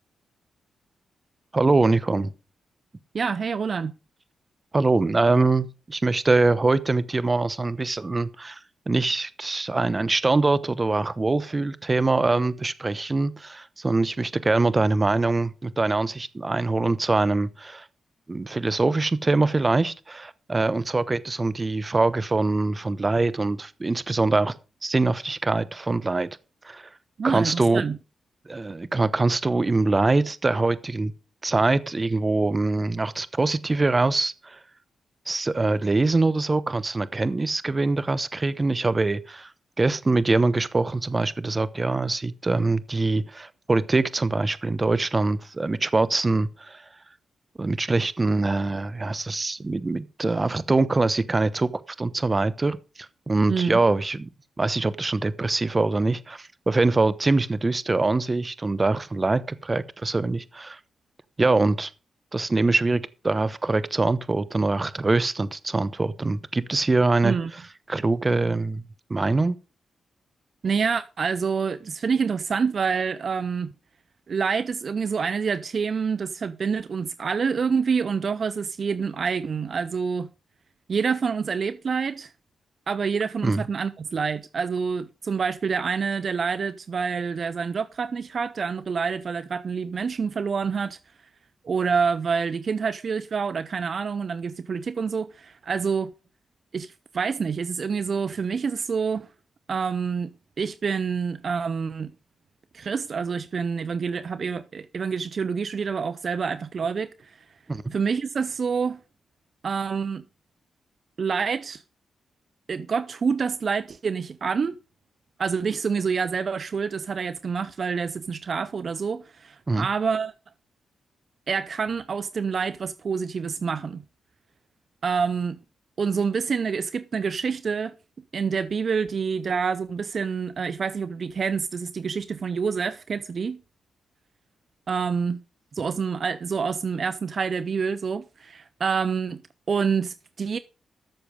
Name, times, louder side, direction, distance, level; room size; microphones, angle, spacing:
voice 1, 1.5-2.3 4.7-8.6 8.9-17.9 18.3-24.5 24.8-26.3 26.6-26.9 27.2-27.8 28.5-31.1 31.4-34.6 35.3-39.5 39.8-46.8 47.6-54.3 54.6-60.8 61.4-61.9 62.3-67.4 67.9-68.8 69.1-69.5 83.4-83.6 107.7-107.8 119.7-119.9, right 3 dB, 30° right, 1.0 m, -23 dB
voice 2, 3.1-3.9 27.2-28.0 53.5-53.8 67.2-67.5 70.6-73.7 74.3-80.3 80.9-82.3 82.9-91.0 91.6-96.1 96.7-99.3 99.7-100.3 100.6-102.1 102.7-107.4 107.9-109.0 109.6-110.3 111.2-111.8 112.7-114.8 115.4-120.3 121.5-124.0 125.0-125.6 126.0-127.9 128.3-133.6 134.9-135.4 135.7-139.4 139.7-140.6, right 5 dB, 55° right, 0.6 m, -27 dB
13.0 x 6.9 x 5.2 m
cardioid pair, 70°, 0 cm